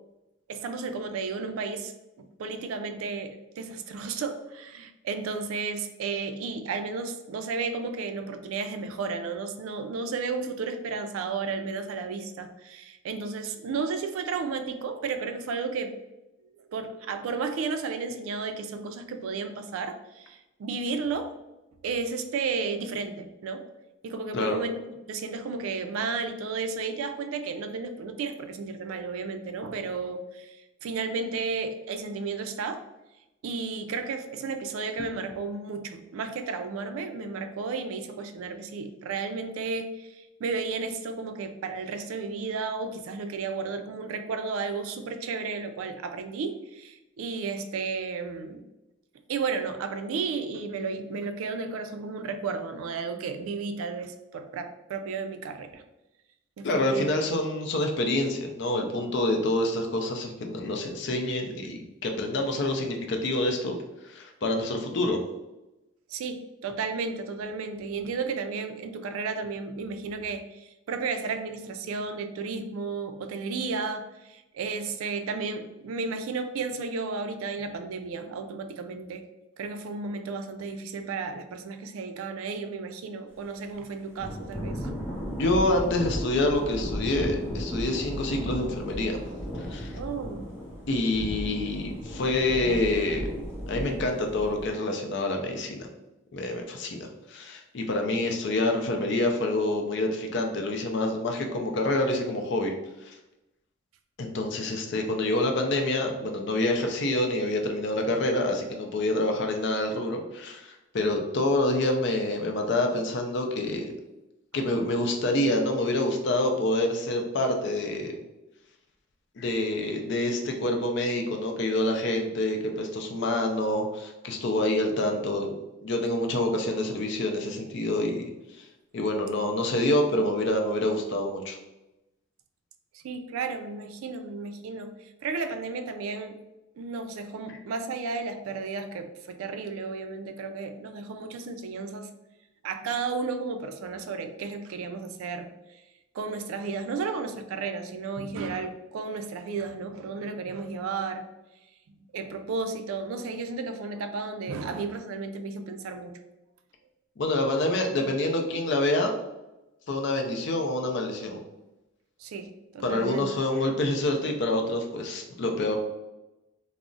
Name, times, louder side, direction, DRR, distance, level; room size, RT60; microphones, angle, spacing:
voice 1, 0.5-1.9 2.2-15.9 16.7-21.3 21.8-23.7 24.0-32.8 33.4-48.6 49.3-55.8 56.6-57.1 66.1-79.2 79.6-84.9 89.9-90.5 132.9-136.4 136.8-142.1 142.6-145.5 146.1-151.3 152.1-156.1 162.2-163.3, right 4 dB, 80° right, 8 dB, 0.3 m, -33 dB
voice 2, 56.6-63.7 64.0-65.2 85.3-89.2 89.6-90.0 90.9-93.3 93.7-95.9 96.3-102.7 103.0-103.2 104.2-113.9 114.5-118.1 119.4-125.6 125.8-128.3 128.6-128.7 128.9-131.6 157.2-159.1 159.9-161.4 162.8-165.8, left 1 dB, 55° left, 3 dB, 0.4 m, -27 dB
Thunder / Rain, 84.2-94.7, equal, 25° left, 0.7 m, -35 dB
2.4 x 2.0 x 3.7 m, 0.98 s
head